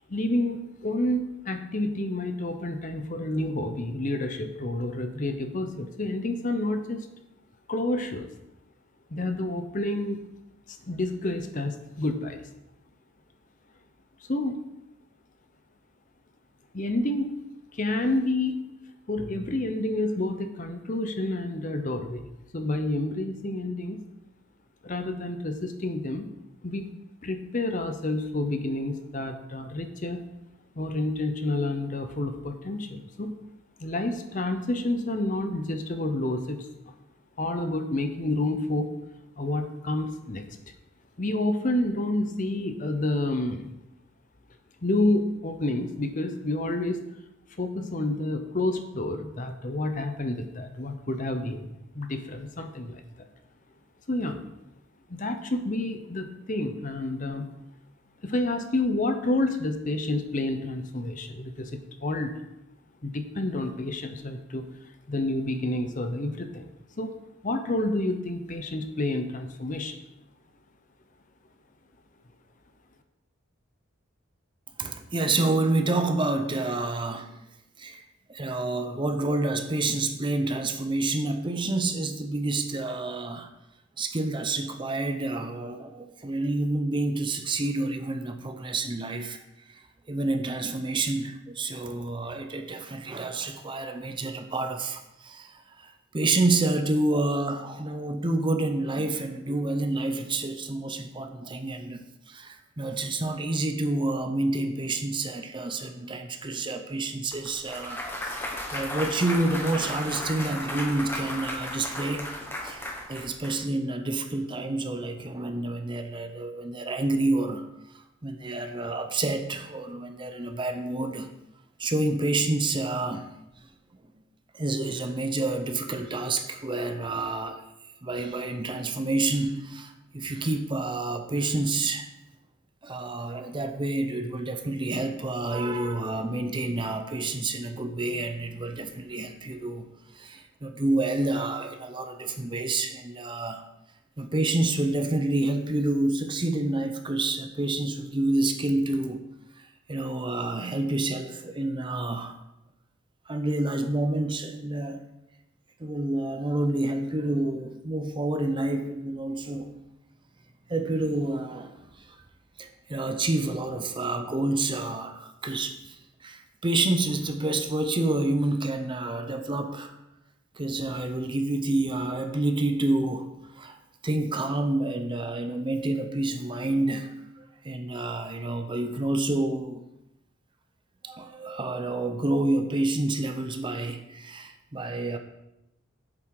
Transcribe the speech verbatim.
Leaving one activity might open time for a new hobby, leadership role, or a creative pursuit. So endings are not just closures; they are the opening disguised as goodbyes. So ending can be, or every ending is both a conclusion and a doorway. So by embracing endings rather than resisting them, we prepare ourselves for beginnings that are richer, more intentional, and uh, full of potential. So life's transitions are not just about loss, it's all about making room for uh, what comes next. We often don't see uh, the um, new openings because we always focus on the closed door, that what happened with that, what could have been different, something like that. So yeah, that should be the thing. And uh, if I ask you, what roles does patience play in transformation, because it all depend on patience, right, to the new beginnings or the everything. So what role do you think patience play in transformation? Yeah, so when we talk about uh, you know what role does patience play in transformation, uh, patience is the biggest uh, skill that's required uh, for any human being to succeed or even uh, progress in life, even in transformation. So uh, it, it definitely does require a major part of patience uh, to uh, you know do good in life and do well in life. It's, it's the most important thing. And no, it's, it's not easy to uh, maintain patience at uh, certain times, because uh, patience is uh, uh, virtue, the most hardest thing that humans can uh, display. Like especially in uh, difficult times, or like when when they're uh, when they're angry, or when they are uh, upset, or when they're in a bad mood. Showing patience uh, is, is a major difficult task, where uh, by, by in transformation, if you keep uh, patience uh, that way, it, it will definitely help uh, you to uh, maintain uh, patience in a good way, and it will definitely help you to you know, do well uh, in a lot of different ways. And uh, you know, patience will definitely help you to succeed in life, because uh, patience will give you the skill to you know uh, help yourself in uh, unrealized moments. And uh, it will uh, not only help you to move forward in life, it will also help you to uh, you know achieve a lot of uh, goals, because patience is the best virtue a human can uh, develop, because uh, it will give you the uh, ability to think calm, and uh, you know maintain a peace of mind. And uh, you know but you can also uh, you know grow your patience levels by by uh,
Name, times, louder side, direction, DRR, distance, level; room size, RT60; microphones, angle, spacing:
voice 1, 0.1-7.1 7.7-8.3 9.1-10.2 10.7-12.5 14.3-14.6 16.7-17.3 17.7-18.6 19.1-22.3 22.5-24.0 24.8-26.3 26.6-26.9 27.2-30.2 30.8-33.3 33.8-36.7 37.4-38.9 39.4-40.5 41.2-43.6 44.8-47.0 47.6-51.7 51.9-53.0 54.1-54.4 55.1-57.5 58.2-62.4 63.0-64.6 65.1-66.7 67.0-67.1 67.4-69.9, left 2 dB, 40° left, 7 dB, 0.8 m, -29 dB
voice 2, 74.8-77.4 77.8-78.0 78.3-83.5 84.0-89.4 89.7-89.8 90.1-108.4 108.7-112.3 112.6-117.6 117.9-121.3 121.8-123.3 124.5-127.6 128.0-132.1 132.8-139.9 140.1-143.7 144.2-149.2 149.9-152.4 153.3-155.1 155.8-159.8 160.7-162.2 162.6-169.9 170.5-173.8 174.0-179.9 181.0-185.2, right 2 dB, 25° right, 7 dB, 0.6 m, -28 dB
Clapping / Cheering / Applause, 107.3-113.5, left 1 dB, 10° left, 1.3 m, -35 dB
7.7 x 7.3 x 4.8 m, 0.89 s
head